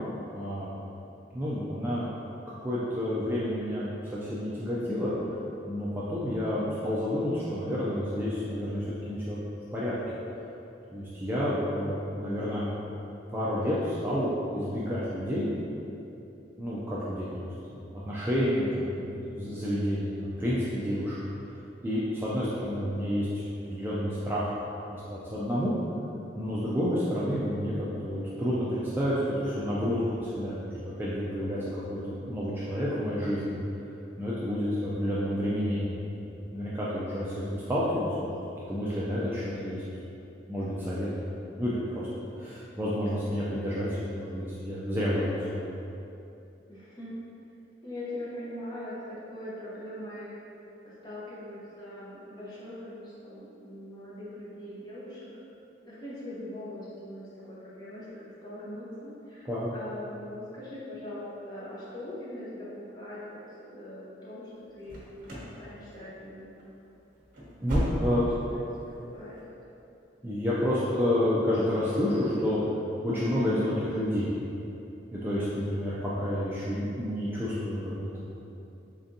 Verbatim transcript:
А, ну, на какое-то время меня совсем не тяготило, но потом я стал задумываться, что, наверное, здесь, наверное, все-таки ничего в порядке. То есть я, наверное, пару лет стал избегать людей, ну, как людей, то есть там, отношений, там, каких-то з- заведений, там, в принципе, девушек. И, с одной стороны, у меня есть определенный страх остаться одному, но, с другой стороны, мне как-то вот трудно представить вот эту всю нагрузку на себя, то, что опять будет появляться какой-то новый человек в моей жизни, но это будет определенное обременение. Наверняка ты уже с этим сталкивался, может, какие-то мысли на этот счет есть, может быть, советы, ну или просто возможность меня поддержать, если я зря боюсь. Мгм. Ну, я тебя понимаю, с такой проблемой сталкиваются большое количество м, молодых людей и девушек. Да, в принципе, в любом возрасте может с такой проблемой ст- столкнуться. Так. А, вот скажи, пожалуйста, а что вот именно тебя пугает вот, э, в том, что ты не останешься одиноким? Ну, э, Что именно тебя пугает? я просто каждый раз слышу, что очень много одиноких людей. И то есть, например, пока я еще не чувствую как бы там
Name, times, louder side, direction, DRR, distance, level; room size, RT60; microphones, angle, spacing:
voice 1, 0.3-0.7 1.3-2.0 2.6-5.1 5.7-9.4 9.7-9.9 10.9-12.7 13.3-15.5 16.6-21.2 21.8-24.6 24.9-25.7 26.4-33.6 34.2-35.9 36.5-38.3 38.7-39.8 40.5-41.1 41.6-42.1 42.4-45.4 59.4-59.7 67.6-68.2 70.2-72.6 73.0-74.3 75.1-78.2, equal, 10° right, -9 dB, 0.3 m, -30 dB
voice 2, 46.7-47.2 47.8-50.4 50.8-55.3 55.9-58.1 58.4-65.0 65.4-66.5 68.5-68.6 68.9-69.4, left 1 dB, 25° left, -9 dB, 0.8 m, -41 dB
sound 1, 64.8-65.6 65.8-66.3 66.6-66.7 67.2-68.4 68.7-68.8 69.4-69.5, equal, 45° right, 1.1 m, -33 dB
3.8 x 3.4 x 2.7 m, 2.9 s
head